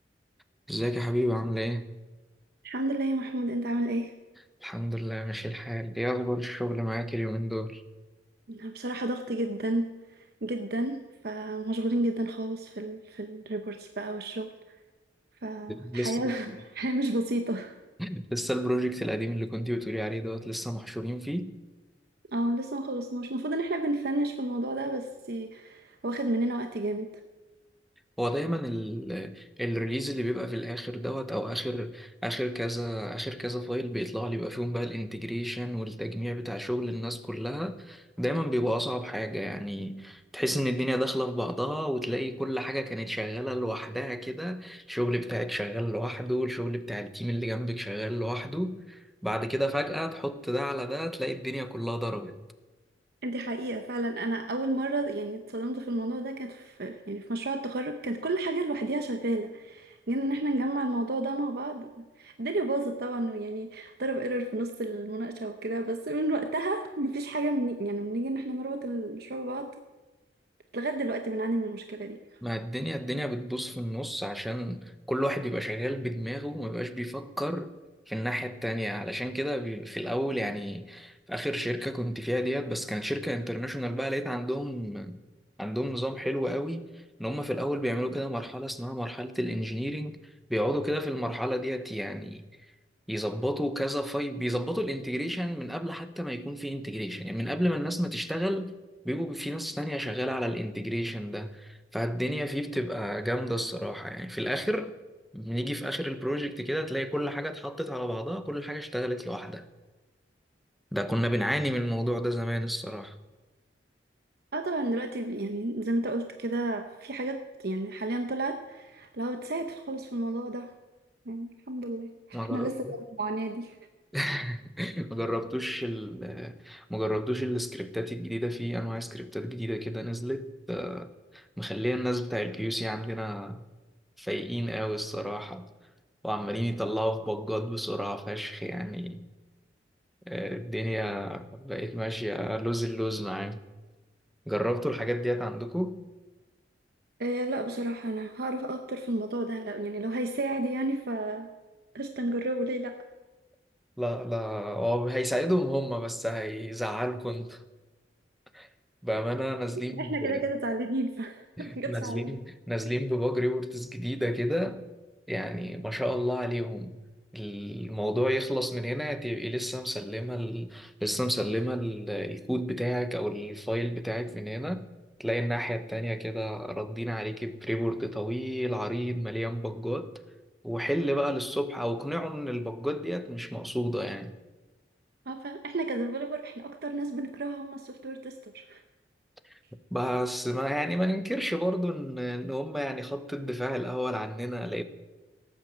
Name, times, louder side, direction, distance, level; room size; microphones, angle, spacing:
voice 1, 0.7-1.9 4.6-7.8 15.7-16.2 18.0-21.6 28.2-52.4 72.4-77.8 78.1-85.1 85.6-92.4 93.1-98.8 99.0-105.0 105.3-109.6 110.9-113.1 122.3-122.9 124.1-131.1 131.3-133.6 134.2-135.7 136.2-139.2 140.3-143.6 144.5-146.0 154.0-157.6 158.5-158.7 159.0-160.4 161.6-164.8 165.3-167.0 167.3-174.9 175.2-180.1 180.6-184.3 189.9-194.8, equal, ahead, 0.9 m, -31 dB
voice 2, 2.6-4.1 8.5-14.8 15.4-17.7 22.3-27.1 53.2-69.7 70.7-72.4 114.5-120.7 121.3-123.8 147.2-151.5 151.9-153.0 160.0-162.4 185.3-188.8, right 1 dB, 60° right, 0.9 m, -31 dB
17.5 x 8.9 x 7.5 m
head